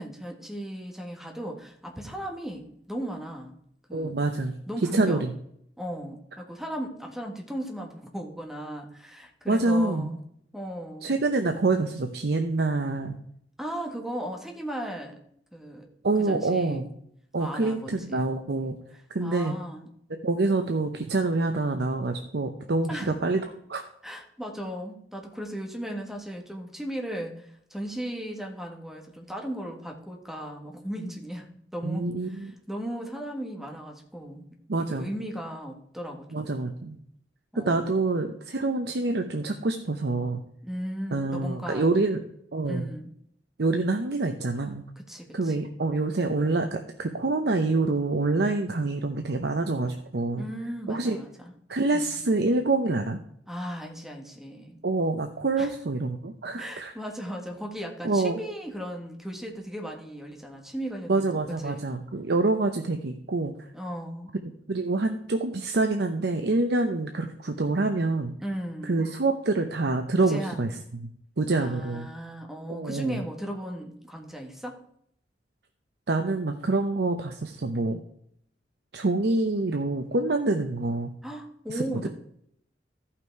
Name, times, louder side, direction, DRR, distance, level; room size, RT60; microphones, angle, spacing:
voice 1, 0.0-3.5 3.9-4.1 4.7-5.2 5.8-10.2 10.5-11.1 13.6-15.2 15.5-15.9 16.2-16.8 17.4-18.2 19.2-19.9 22.9-23.2 24.0-31.5 31.7-34.5 34.8-36.6 37.5-37.9 40.6-41.9 42.7-43.1 45.1-45.7 50.4-51.5 51.9-52.1 53.5-54.8 55.6-55.7 56.6-61.9 63.7-64.3 68.4-69.1 70.2-70.7 71.5-74.8 81.2-82.1, equal, ahead, 2 dB, 1.6 m, -36 dB
voice 2, 3.9-4.6 4.9-5.3 9.5-10.2 11.0-13.2 16.0-16.9 17.3-18.8 19.1-19.6 20.1-23.4 23.7-23.8 31.8-32.5 34.7-35.1 36.3-37.0 37.6-40.4 41.1-42.2 42.5-42.9 43.6-44.8 45.3-50.5 50.9-51.2 51.7-53.2 54.8-56.9 58.0-58.4 61.1-63.5 64.7-68.3 68.8-71.1 71.4-72.1 72.7-73.2 76.1-78.0 78.9-81.1 81.7-82.1, right 2 dB, 65° right, 5 dB, 0.7 m, -26 dB
14.0 x 5.9 x 4.7 m, 0.70 s
head